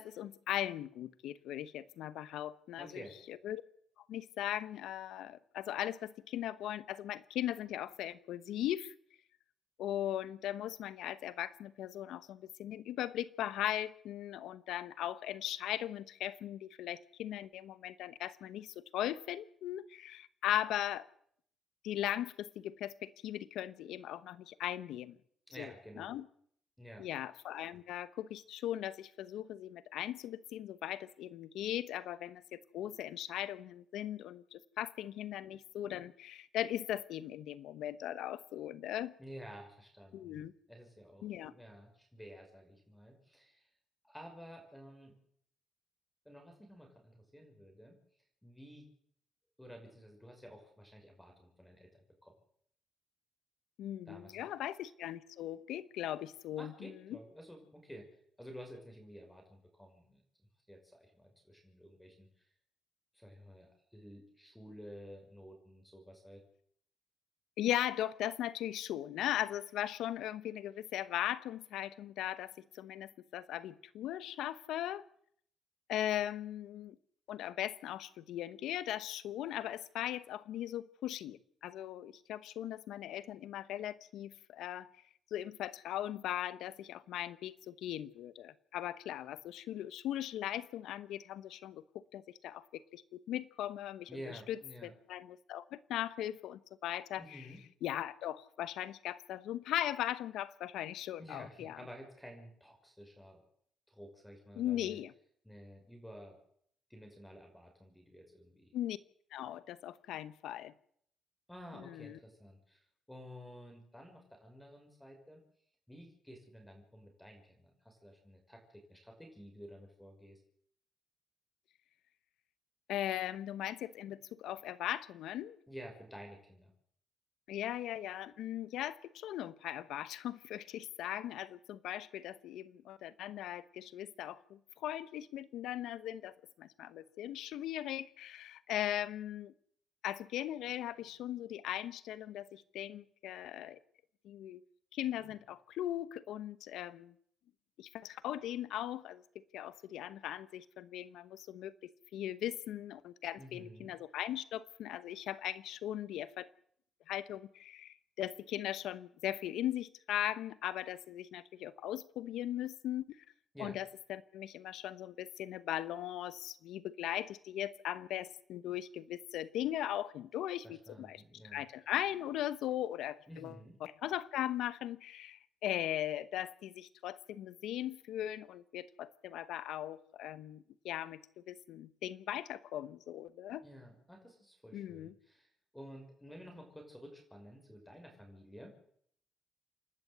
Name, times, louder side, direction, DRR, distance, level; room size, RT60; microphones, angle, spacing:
voice 1, 0.0-3.0 3.3-3.6 4.0-8.9 9.8-21.1 21.8-25.2 25.6-26.3 27.0-39.1 40.1-40.5 41.2-41.5 53.8-57.2 67.6-75.1 75.9-77.0 77.3-84.9 85.3-94.1 94.5-97.5 97.8-101.8 104.5-105.1 108.7-109.0 109.3-110.7 111.7-112.2 122.9-125.6 127.5-139.5 140.0-143.8 144.2-144.6 144.9-147.1 147.8-149.2 149.5-156.5 157.1-163.2 163.6-171.2 171.5-183.6 184.7-185.1, left 12 dB, 85° left, 16 dB, 1.0 m, -39 dB
voice 2, 2.8-3.2 25.5-26.2 26.8-27.1 39.2-40.4 40.7-43.7 44.0-45.2 46.2-47.9 48.4-48.9 49.6-52.3 54.1-54.5 56.6-58.1 58.4-60.2 60.7-62.4 63.1-66.4 94.1-94.9 97.2-97.6 101.2-103.5 103.9-105.0 105.4-106.4 106.9-108.7 111.5-115.4 115.9-120.4 125.7-126.7 153.4-153.9 163.5-163.8 170.6-171.6 173.3-173.8 183.6-188.8, equal, 5° left, 3 dB, 5.9 m, -52 dB
28.0 x 12.5 x 8.0 m, 0.65 s
cardioid pair, 90°, 0 cm